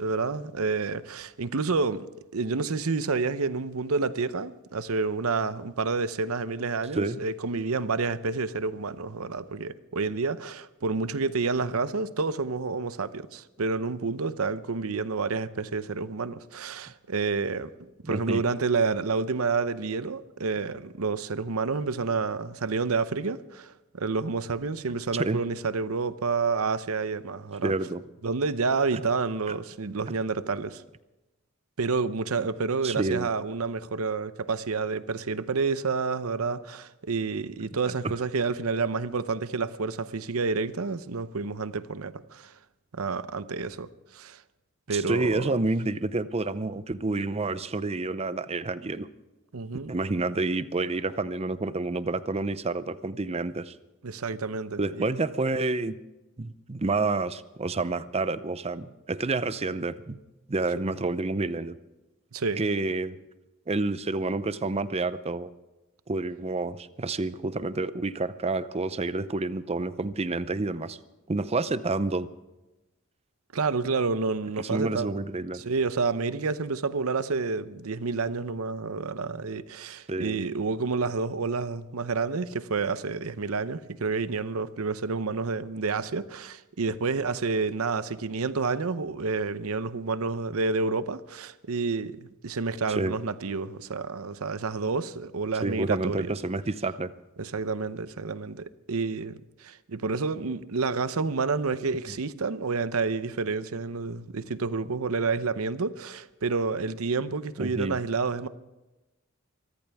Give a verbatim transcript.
¿De verdad? Eh, incluso, eh, yo no sé si sabías que en un punto de la Tierra, hace una, un par de decenas de miles de años, Sí. eh, convivían varias especies de seres humanos, ¿verdad? Porque hoy en día, por mucho que te digan las razas, todos somos Homo sapiens, pero en un punto estaban conviviendo varias especies de seres humanos. Eh, por ejemplo, Ujú. durante la, la última edad del hielo, eh, los seres humanos empezaron a salieron de África, eh, los Homo sapiens, y empezaron a Sí, colonizar Europa, Asia y demás, ¿verdad? cierto. Donde ya habitaban los, los neandertales. Pero, mucha, pero gracias a Sí, una mejor eh, capacidad de perseguir presas, ¿verdad? Y, y todas esas cosas que al final eran más importantes que la fuerza física directa, nos pudimos anteponer ah, ante eso. sí, eso es Pero, muy increíble que podamos, que pudimos haber sobrevivido la, la era del hielo. ujú, Imagínate y poder ir expandiéndonos por el mundo para colonizar otros continentes. exactamente. Después Y- ya fue más, o sea, más tarde, o sea, esto ya es reciente, ya es nuestro último milenio, sí, que el ser humano empezó a mapear todo. Pudimos así justamente ubicar cada cosa, ir descubriendo todos los continentes y demás. No fue hace tanto, claro, claro, no, no eso fue me hace parece muy tan... increíble. Sí, o sea, América se empezó a poblar hace diez mil años nomás, ¿verdad? Y, y Sí, hubo como las dos olas más grandes, que fue hace diez mil años, que creo que vinieron los primeros seres humanos de, de Asia. Y después, hace nada, hace quinientos años, eh, vinieron los humanos de, de Europa y, y se mezclaron con los sí, nativos. O sea, o sea, esas dos olas sí, justamente migratorias. empezó el mestizaje. Exactamente, exactamente. Y, y por eso mm, las razas humanas no es que existan, obviamente hay diferencias en los distintos grupos por el aislamiento, pero el tiempo que estuvieron Ujú. aislados es más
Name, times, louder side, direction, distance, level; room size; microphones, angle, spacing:
voice 1, 0.0-17.7 18.1-27.7 28.2-30.8 31.8-42.5 42.9-44.4 44.9-45.6 49.5-49.9 54.0-55.1 62.3-62.6 73.5-75.1 75.5-96.3 97.4-108.5, right 4 dB, 85° right, 0.7 m, -29 dB
voice 2, 18.0-18.4 25.1-25.4 27.6-28.0 28.9-29.0 32.8-33.3 44.9-49.1 49.9-53.7 54.8-55.9 56.4-60.2 60.5-61.8 62.6-63.2 63.7-65.5 66.1-71.0 71.3-72.3 74.6-75.6 80.1-80.4 92.9-93.1 95.6-97.1 107.6-108.0, right 3 dB, 30° right, 0.6 m, -29 dB
24.5 x 14.5 x 3.5 m
head